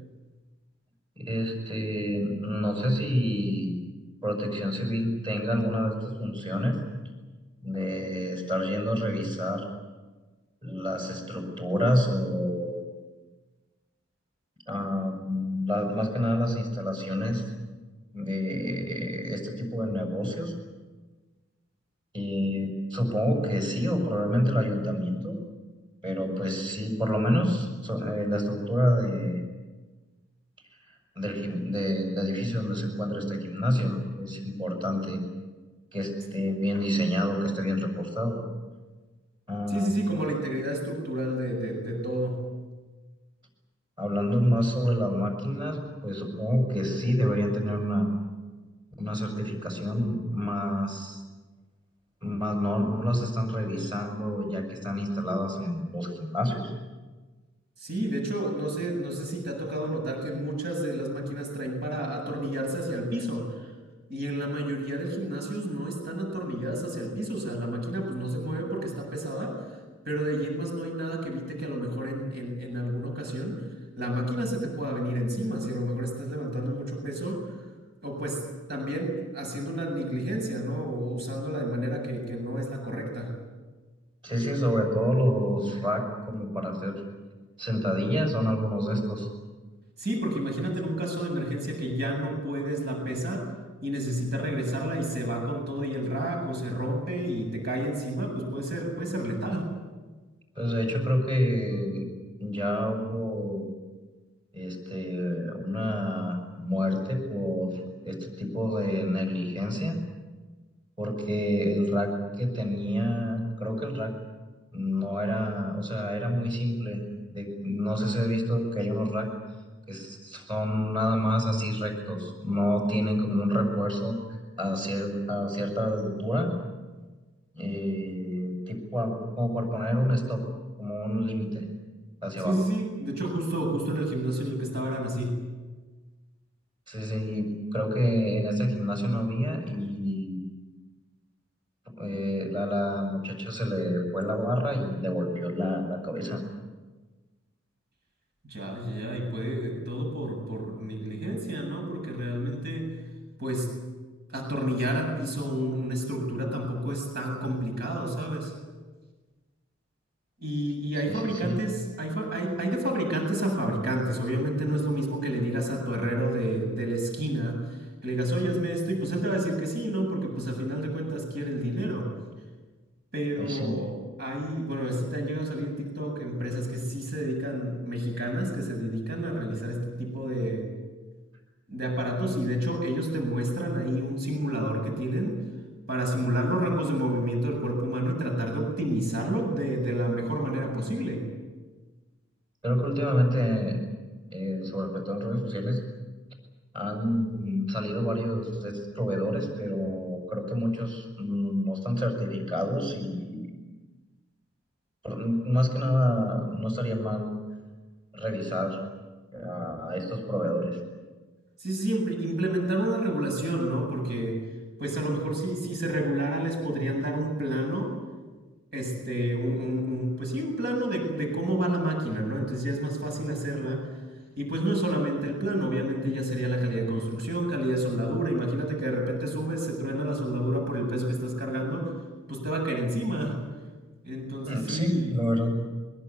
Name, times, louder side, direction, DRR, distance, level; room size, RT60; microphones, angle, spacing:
voice 1, 1.2-3.8 4.2-6.8 7.6-9.6 10.6-12.8 14.7-17.4 18.1-20.5 22.1-25.4 26.0-29.4 31.1-35.2 35.9-38.4 39.5-39.9 44.0-48.1 49.0-51.2 52.2-56.7 84.2-87.0 87.6-89.3 100.5-102.1 102.4-103.6 104.5-107.7 108.0-110.0 111.0-114.1 114.7-117.0 117.3-119.3 119.9-126.5 127.5-130.4 130.8-131.6 132.2-132.6 136.9-140.4 141.8-146.4 161.0-161.6 173.4-173.8 192.6-193.8 194.3-195.8 196.7-203.5 205.0-207.3 208.1-208.8 209.3-210.8 234.5-235.5, equal, 25° right, 3 dB, 6.8 m, -28 dB
voice 2, 39.7-42.5 57.8-63.7 64.1-69.6 70.1-73.6 74.0-77.5 78.0-78.4 78.7-83.4 90.0-93.5 93.8-99.7 132.4-135.4 148.4-152.9 153.4-153.7 154.3-158.5 160.4-172.1 173.1-180.7 181.7-185.4 185.9-191.2 211.6-214.4 214.8-217.9 218.7-223.9 224.4-231.9 232.3-233.4 234.0-235.2, right 1 dB, 55° right, 2 dB, 7.8 m, -30 dB
23.5 x 22.5 x 9.7 m, 1.3 s
head